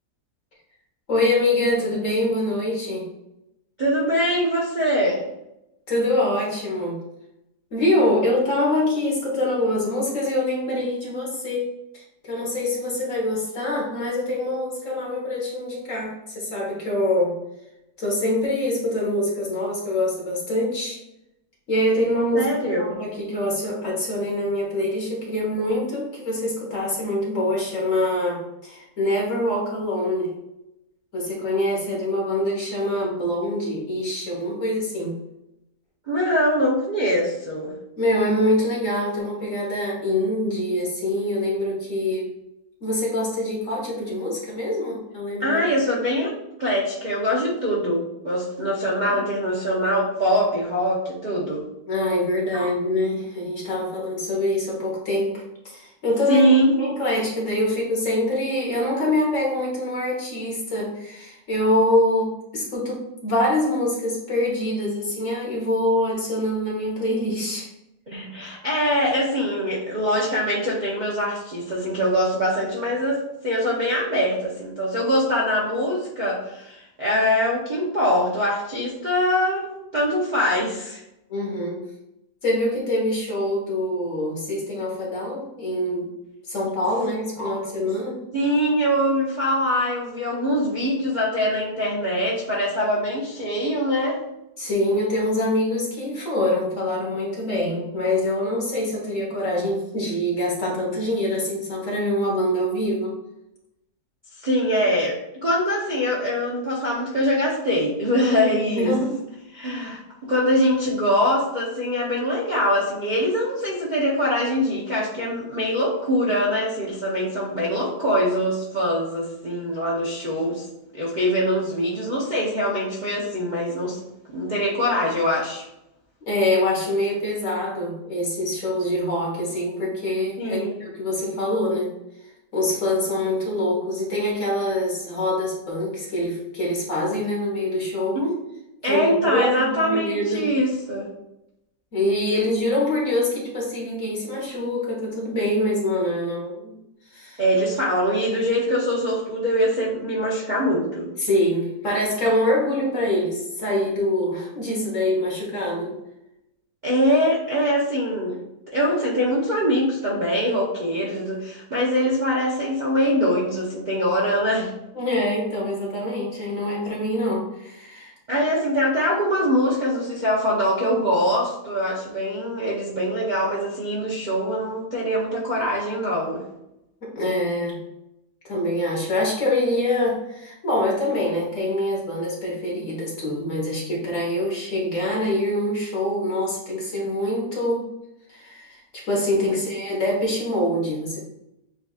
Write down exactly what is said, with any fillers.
Oi, amiga, tudo bem? Boa noite. Tudo bem, e você? Tudo ótimo. Viu? Eu tava aqui escutando algumas músicas e eu lembrei de você, que eu não sei se você vai gostar, mas eu tenho uma música nova pra te indicar. Você sabe que eu tô sempre escutando músicas novas que eu gosto bastante. E aí eu tenho uma música Sério? nova aqui que eu acio- adicionei na minha playlist. Eu queria muito que você escutasse, é muito boa, chama Never Walk Alone. Você conhece? É de uma banda que chama Blonde, Ish, alguma coisa assim. Não, não conheço. Meu, é muito legal, tem uma pegada indie, assim. Eu lembro que. Você gosta de qual tipo de música mesmo? Eu lembro. Ah, eu sou bem eclética, eu gosto de tudo. Gosto nacional, internacional, pop, rock, tudo. Ah, é verdade, né? A gente tava falando sobre isso há pouco tempo. Eu também sou Sim. bem eclética, daí eu fico sempre. Eu nunca me apego muito no artista. Eu escuto várias músicas perdidas, assim, e vou adicionando na minha playlist. É, assim, logicamente eu tenho meus artistas, assim, que eu gosto bastante, mas, assim, eu sou bem aberta, assim. Então, se eu gostar da música, é o que importa. O artista, tanto faz. Uhum. Você viu que teve show do System of a Down em São Paulo, né, esse final de semana? Sim, eu ouvi falar, eu vi alguns vídeos até na internet, parece que estava bem cheio, né? Sim, eu tenho uns amigos que foram, falaram muito bem, mas eu não sei se eu teria coragem de gastar tanto dinheiro assim só para ver uma banda ao vivo. Sim, é. Quando assim, eu, eu não posso falar muito que eu já gastei, mas quando a gente gosta, assim, é bem legal, assim. Eles eu não sei se eu teria coragem de ir, que eu acho que é meio loucura, né? Assim, eles também são bem loucões, os fãs, assim, lá nos shows. Eu fiquei vendo uns vídeos, não sei se realmente foi assim, mas não, não teria coragem, eu acho. É, eu acho meio pesado esses shows de rock, assim, porque é Sim. é o que você falou, né? Os fãs são muito loucos e tem aquelas rodas punks que, ele, que eles fazem, né, no meio do show, que o É, então, é povo fica exatamente vendo. isso. E eles juram por Deus que, tipo assim, ninguém se machuca, tá tudo bem, mas, mano, eu não. É, eles falam, e do jeito que eu sou sortuda, eu ia ser, me machucar muito. Sim, parece que é um orgulho pra eles sair do, disso daí machucado. É, é assim, eu assim, tenho muitos amigos também, roqueiros, e tudo, mas eles parecem, são meio doidos, assim, tem hora, né? É, então, exatamente, aí não é pra mim, não. Aí, assim, tem até algumas músicas do System of a Down que eu gosto, eu acho bem, eles bem legal, mas assim, ir no show eu não teria muita coragem, não. É, também acho. Eu acho que eu iria. Bom, eu também, né? Tenho minhas bandas preferidas, tudo, mas acho que pra eu chegar a ir num show, nossa, tem que ser muito. Tipo assim, tem que ser Depeche Mode.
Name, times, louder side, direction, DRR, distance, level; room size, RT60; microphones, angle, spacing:
voice 1, 1.1-3.1 5.9-7.0 7.7-11.7 11.9-17.4 18.0-21.0 21.7-30.4 31.1-35.2 38.0-42.3 42.8-45.6 49.1-49.2 51.9-55.3 55.6-56.5 56.8-67.7 81.3-81.8 82.4-86.1 86.5-88.2 94.6-103.2 108.6-109.2 126.2-131.9 132.5-138.2 138.8-140.5 141.9-146.7 147.1-147.4 151.2-156.0 164.9-168.1 177.0-177.8 178.5-187.9 188.3-191.2, left 1 dB, 50° left, -3 dB, 1.7 m, -24 dB
voice 2, 3.8-5.2 22.3-22.9 36.1-37.7 45.4-46.3 46.6-51.6 52.5-52.7 56.3-56.8 68.1-81.0 87.4-87.6 88.3-94.2 104.4-108.9 109.5-120.7 120.9-124.0 124.3-125.6 130.4-130.8 138.1-138.3 138.8-141.1 147.4-151.1 156.8-158.3 158.7-164.7 168.3-176.4, equal, 40° right, -6 dB, 0.6 m, -23 dB
7.8 x 2.7 x 2.4 m, 0.88 s
omnidirectional pair, 1.8 m